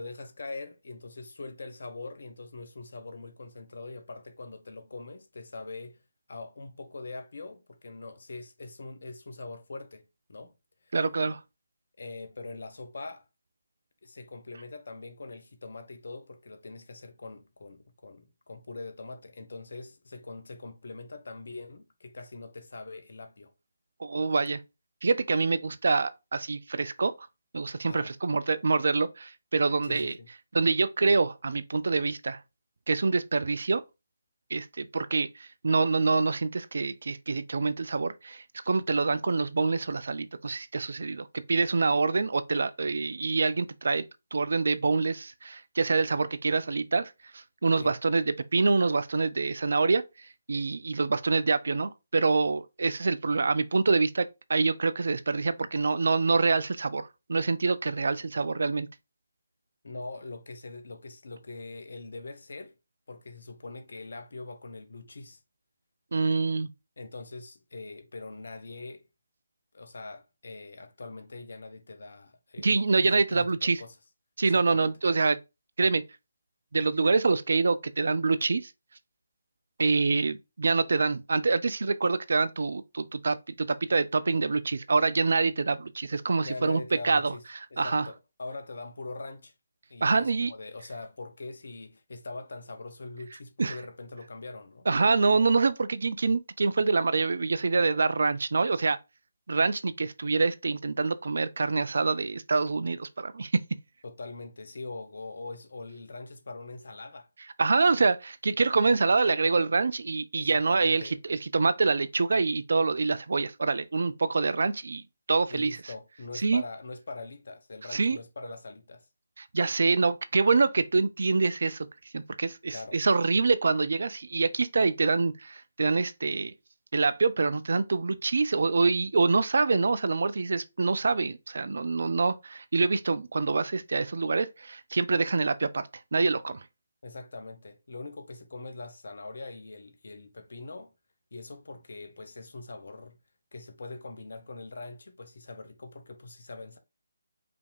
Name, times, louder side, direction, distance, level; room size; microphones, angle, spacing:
voice 1, 0.0-6.0 6.3-10.0 10.3-10.5 10.8-10.9 12.0-13.2 14.0-23.5 27.9-28.1 29.8-30.3 47.8-48.0 59.8-62.7 63.1-65.4 67.0-69.0 69.7-74.0 74.4-74.9 86.4-87.4 87.7-89.5 89.9-94.9 104.0-107.3 110.4-111.2 115.5-119.1 122.7-123.0 137.0-140.9 141.3-143.2 143.5-146.8, left 3 dB, 60° left, 0.8 m, -42 dB
voice 2, 10.9-11.4 24.0-24.6 25.0-27.1 27.5-30.1 30.5-32.4 32.9-33.8 34.5-44.0 44.3-58.9 66.1-66.7 72.6-73.8 74.4-75.4 75.8-76.0 76.7-78.7 79.8-87.3 87.8-88.1 90.0-90.5 93.6-93.8 94.9-99.0 99.5-103.5 107.6-115.9 116.4-116.6 117.9-118.2 119.4-121.9 122.1-126.5 126.9-136.6, right 4 dB, 60° right, 0.4 m, -26 dB
5.1 x 3.4 x 2.2 m
figure-of-eight pair, 150°, 0 cm